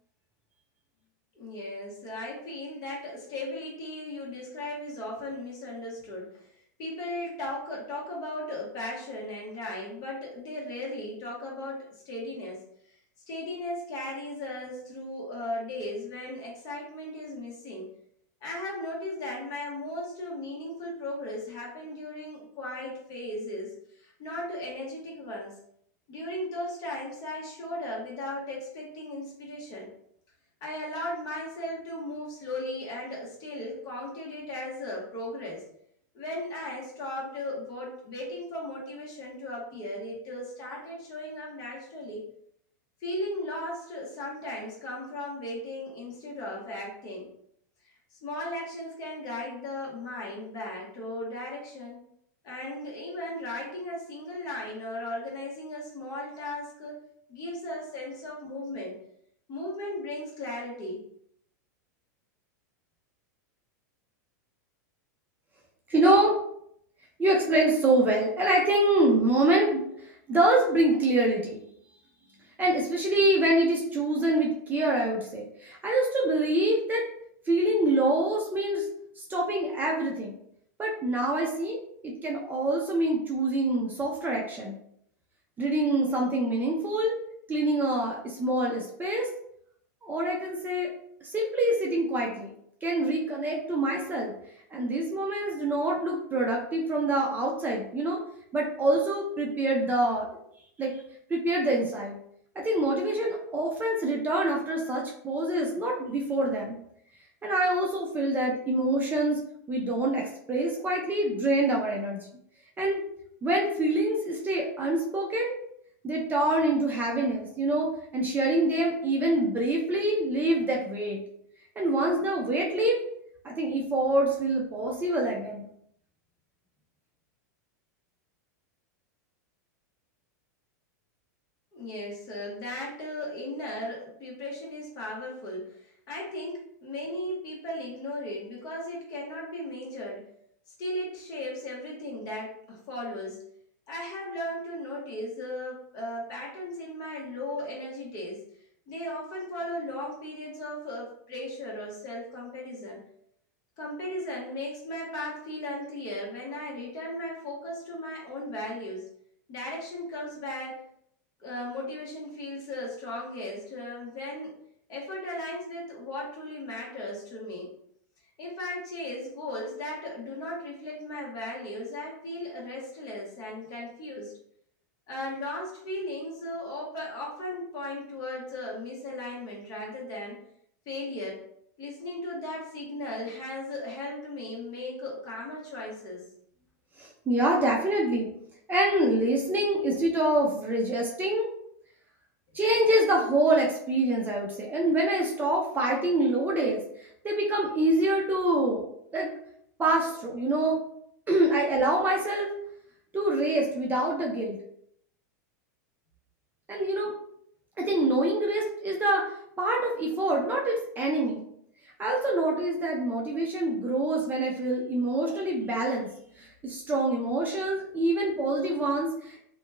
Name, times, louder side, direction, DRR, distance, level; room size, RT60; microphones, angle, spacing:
voice 1, 1.3-6.5 6.8-12.9 13.3-17.9 18.4-25.5 26.1-29.9 30.6-35.6 36.1-42.2 43.0-47.3 47.8-52.1 52.4-57.0 57.3-58.9 59.5-61.0 131.7-140.3 140.8-143.4 143.9-148.4 148.9-153.0 153.8-159.1 159.5-160.8 161.4-164.5 164.9-167.7 168.4-174.3 175.1-180.4 180.9-181.4 181.8-186.2 192.5-192.6, left 1 dB, 45° left, -3 dB, 1.1 m, -36 dB
voice 2, 65.9-66.4 67.2-69.8 70.3-71.6 72.6-77.1 77.5-78.8 79.2-80.3 80.8-81.8 82.0-84.8 85.6-87.1 87.5-89.3 90.0-90.9 91.2-92.5 92.8-94.3 94.7-98.2 98.5-100.4 100.8-101.0 101.3-102.2 102.6-106.8 107.4-109.4 109.7-112.3 112.8-113.0 113.4-115.5 116.0-121.2 121.8-123.0 123.4-125.7 187.0-188.3 188.7-191.5 192.5-196.8 197.2-198.9 199.1-199.3 199.8-200.8 201.3-202.5 203.1-204.6 206.7-207.1 207.8-209.3 209.6-211.4 212.0-216.1 216.4-219.4, right 1 dB, 20° right, -1 dB, 0.5 m, -26 dB
2.8 x 2.3 x 2.2 m, 0.70 s
hypercardioid pair, 105°, 10 cm